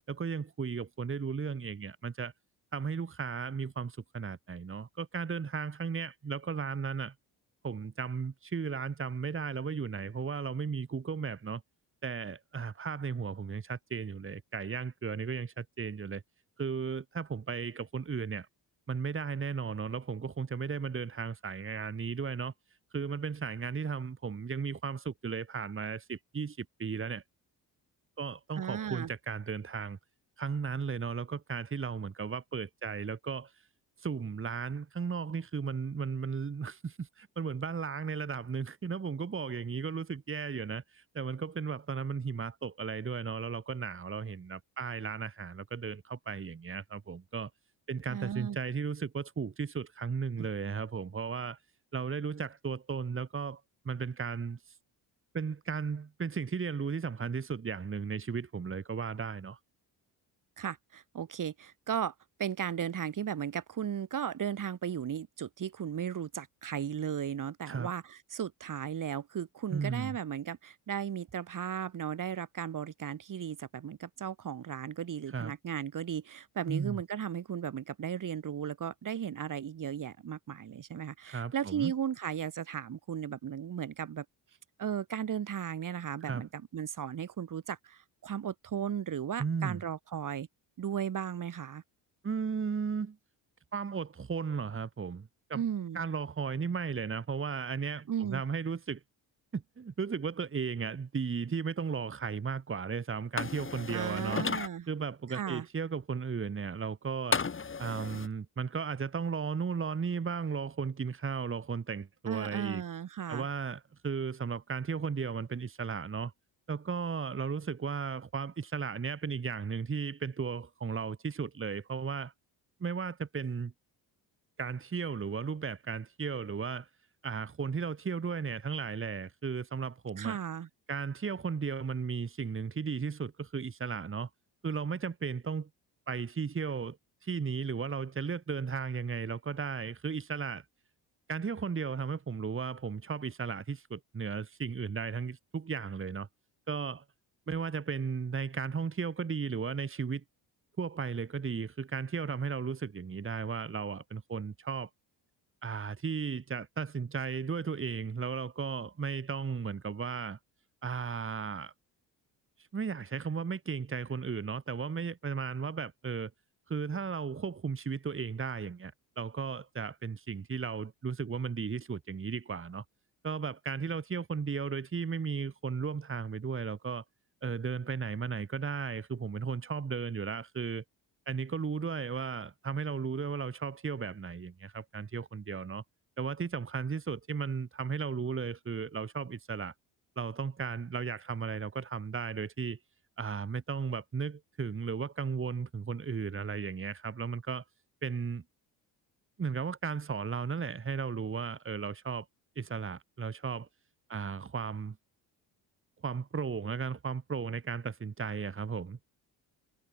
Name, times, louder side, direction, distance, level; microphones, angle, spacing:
voice 1, 0.1-2.3 2.7-7.1 7.6-11.6 12.0-16.2 16.6-18.5 18.9-22.5 22.9-27.2 28.2-30.0 30.4-33.5 34.0-47.5 47.9-51.6 51.9-54.7 55.3-59.6 67.7-67.9 69.7-70.2 75.3-75.5 76.7-77.0 81.3-81.9 86.2-86.5 89.4-89.8 92.2-93.2 93.7-95.6 95.9-99.0 99.5-104.4 104.9-107.4 107.8-112.8 113.3-116.3 116.7-122.3 122.8-123.7 124.6-126.9 127.2-130.4 130.9-134.3 134.6-135.7 136.1-137.0 137.2-140.6 141.3-146.3 146.7-147.0 147.5-150.2 150.8-154.9 155.6-160.4 160.8-161.7 162.7-166.3 166.7-172.8 173.2-177.0 177.4-180.8 181.3-185.8 186.2-189.7 190.2-192.8 193.2-197.6 198.0-198.4 199.4-202.3 202.6-203.7 204.1-205.0 206.0-209.0, right 6 dB, 30° right, 2.8 m, -35 dB
voice 2, 28.6-29.1 48.1-48.6 50.4-50.5 60.6-62.1 62.4-84.2 84.8-90.5 90.8-91.8 95.5-96.0 98.1-98.4 103.9-104.9 105.3-105.7 112.3-113.5 130.2-130.7, right 9 dB, 50° right, 3.2 m, -36 dB
sound 1, 103.4-104.7 107.3-108.3, left 5 dB, 30° left, 4.1 m, -33 dB
cardioid pair, 120°, 41 cm